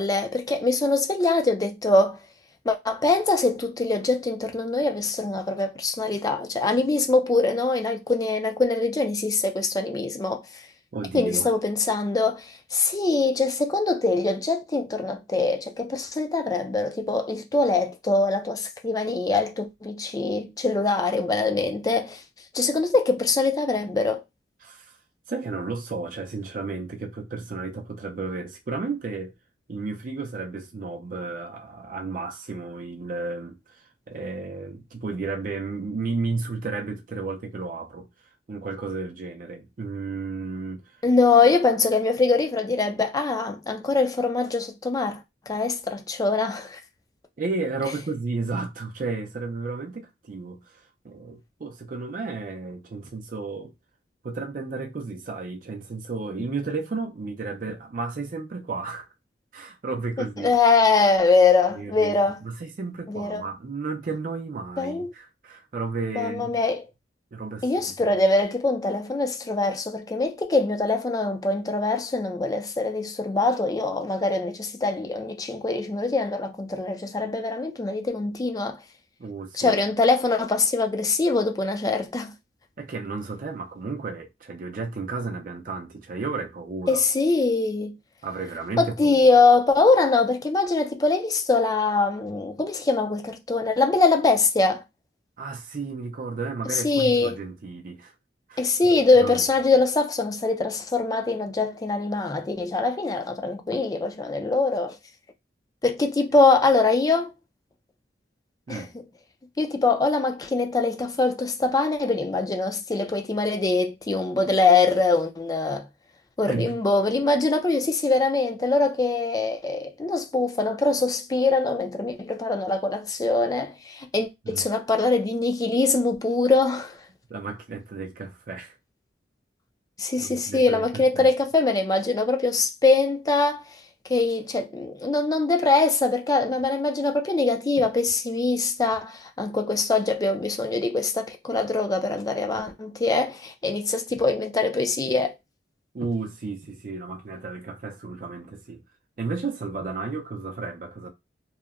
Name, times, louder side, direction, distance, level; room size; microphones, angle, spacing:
voice 1, 0.0-2.2 2.7-10.6 11.1-22.2 22.5-24.2 41.0-45.2 45.5-46.8 60.4-62.4 63.1-63.4 64.8-65.1 66.2-66.8 67.6-78.8 79.5-82.3 86.9-87.9 88.8-94.8 96.7-97.4 98.6-105.0 105.8-107.3 108.7-108.8 109.6-115.9 116.4-126.9 130.0-133.6 134.1-145.3, left 3 dB, 20° left, 0.3 m, -23 dB
voice 2, 10.9-11.5 24.6-25.0 25.3-29.3 29.7-38.1 38.5-41.0 47.4-53.7 54.2-59.1 59.5-60.5 61.7-62.2 62.4-66.7 67.3-67.7 68.0-68.1 79.2-79.8 82.8-87.0 88.2-89.2 95.4-98.1 98.5-98.6 99.2-99.4 108.7-108.9 116.5-116.8 124.5-124.6 127.3-128.7 130.2-131.3 145.9-148.8 149.2-151.1, right 4 dB, 50° right, 0.4 m, -33 dB
2.8 x 2.1 x 2.3 m
head